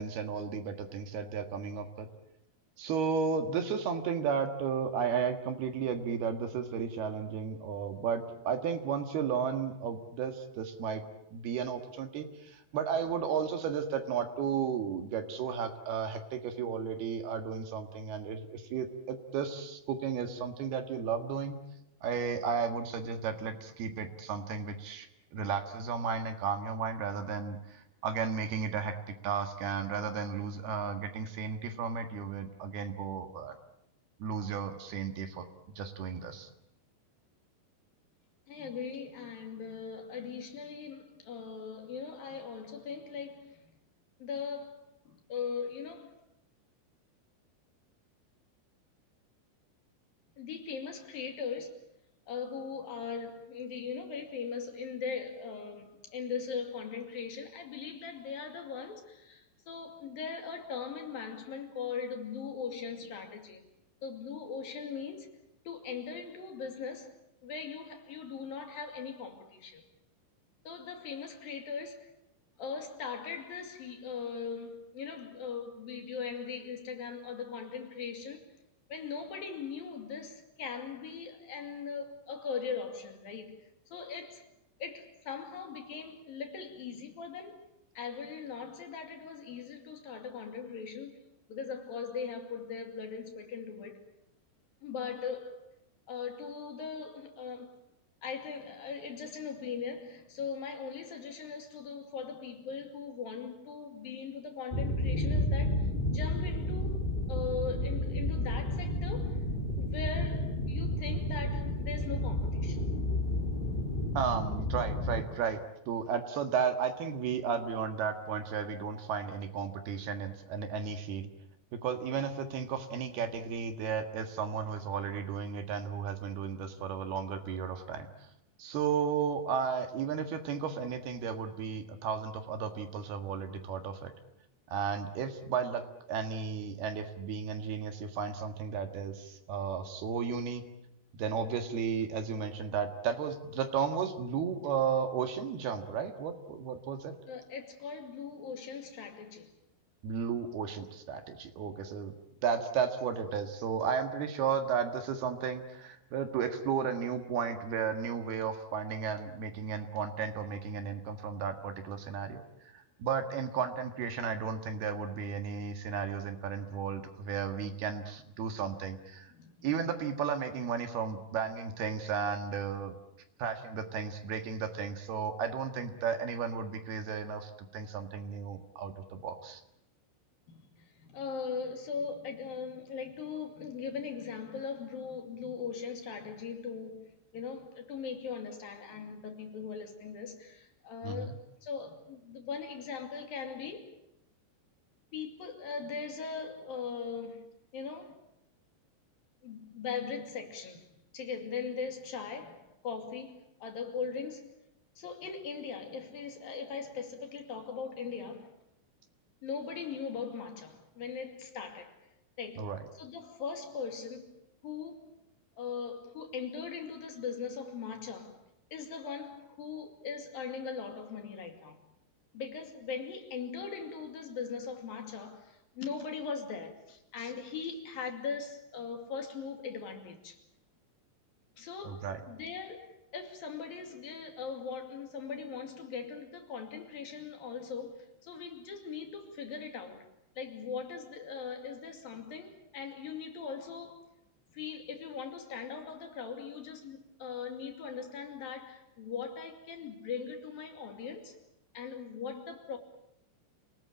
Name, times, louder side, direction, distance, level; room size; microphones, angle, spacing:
voice 1, 0.0-2.1 2.8-11.0 11.3-21.6 22.0-25.1 25.3-33.6 34.2-35.5 35.8-36.5 114.1-115.6 115.9-121.3 121.7-128.1 128.6-134.1 134.7-135.8 136.1-140.6 141.2-147.1 150.0-152.1 152.4-169.3 169.6-172.9 173.4-179.6 191.0-191.3 212.6-212.8 231.9-232.2, right 6 dB, 60° right, 3.3 m, -34 dB
voice 2, 38.5-43.6 44.2-46.1 50.4-51.8 52.3-63.7 64.0-65.4 65.7-67.1 67.4-69.8 70.7-72.1 72.6-78.5 78.9-83.6 83.9-84.5 84.8-87.6 88.0-91.1 91.5-94.0 94.8-95.7 96.1-97.8 98.2-107.0 107.3-109.4 109.8-112.9 147.3-149.5 169.3-169.8 180.5-193.9 195.1-198.2 199.4-200.9 201.1-204.5 205.0-208.5 209.4-212.0 212.4-212.7 213.0-214.4 214.6-215.2 215.6-218.4 218.7-221.8 222.3-230.4 231.6-240.1 240.4-244.0 244.5-251.3 251.7-252.8, left 6 dB, 55° left, 3.9 m, -40 dB
sound 1, 104.7-115.2, left 1 dB, 10° left, 2.6 m, -31 dB
28.5 x 19.0 x 8.8 m
omnidirectional pair, 5.6 m